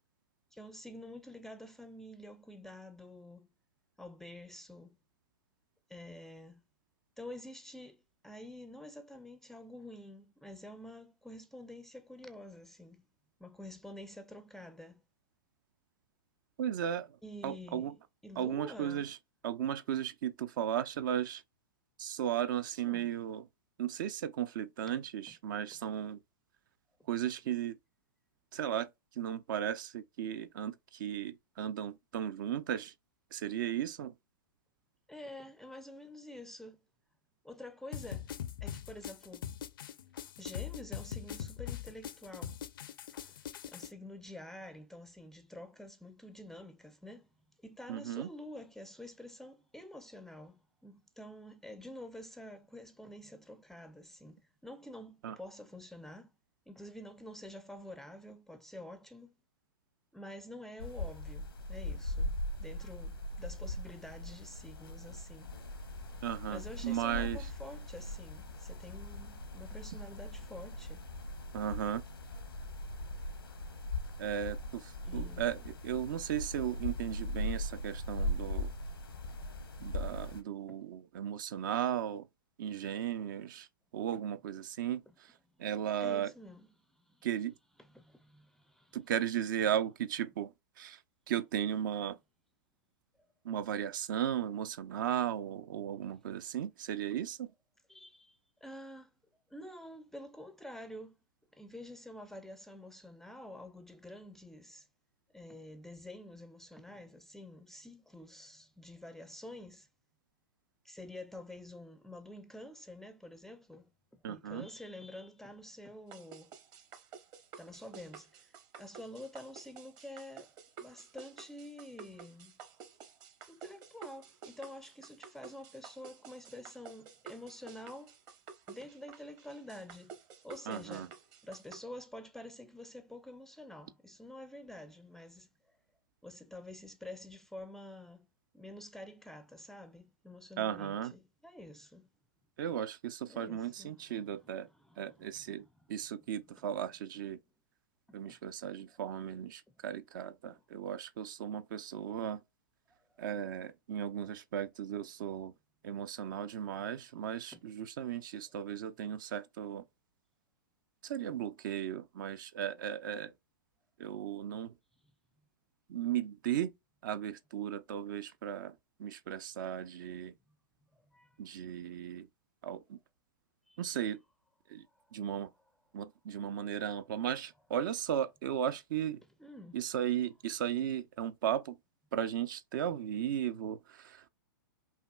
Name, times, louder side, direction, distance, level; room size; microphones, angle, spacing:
voice 1, 0.5-3.5 4.0-5.0 5.9-6.6 7.2-13.0 13.4-15.0 17.2-19.1 22.8-23.1 24.9-25.0 25.3-25.4 35.1-36.8 37.4-38.3 38.6-39.5 40.4-42.6 43.1-47.3 47.6-56.3 56.7-59.3 60.1-65.6 66.5-71.1 75.0-75.5 80.7-80.8 85.1-85.2 85.5-85.6 86.0-87.2 87.8-89.0 97.9-99.1 99.5-101.2 101.5-104.9 105.3-109.9 110.8-116.6 117.6-120.5 120.8-122.6 123.5-128.2 128.7-130.2 130.4-131.1 131.4-135.5 136.2-138.3 138.5-142.1 143.3-145.6 148.1-148.4 148.8-149.0 152.9-153.2 157.5-157.6 170.9-171.4 173.7-173.8 174.9-175.3 179.4-179.8, left 1 dB, 5° left, 0.4 m, -49 dB
voice 2, 16.6-17.2 17.4-17.9 18.4-19.2 19.4-21.4 22.0-23.5 23.8-26.2 27.1-27.8 28.5-32.9 33.3-34.1 47.9-48.3 55.2-55.4 66.2-67.4 71.5-72.0 74.2-78.7 79.8-82.3 82.6-83.7 83.9-85.3 85.6-86.3 87.2-87.5 88.9-91.0 91.3-92.2 93.4-97.5 114.2-114.7 130.7-131.1 140.6-141.1 142.6-144.7 145.0-147.4 148.1-152.4 153.2-155.5 155.8-159.8 161.0-163.3 164.0-164.7 165.9-166.7 167.0-170.3 171.4-172.3 172.6-173.0 173.8-174.2 174.7-174.9 175.1-175.5 175.9-179.2 179.7-181.8 182.1-184.3, right 10 dB, 60° right, 0.4 m, -36 dB
sound 1, 37.9-43.9, left 9 dB, 65° left, 0.5 m, -41 dB
sound 2, 60.8-80.4, left 1 dB, 90° left, 0.9 m, -40 dB
sound 3, 116.1-131.8, right 6 dB, 35° right, 0.7 m, -52 dB
5.5 x 2.3 x 2.3 m
hypercardioid pair, 110°, 12 cm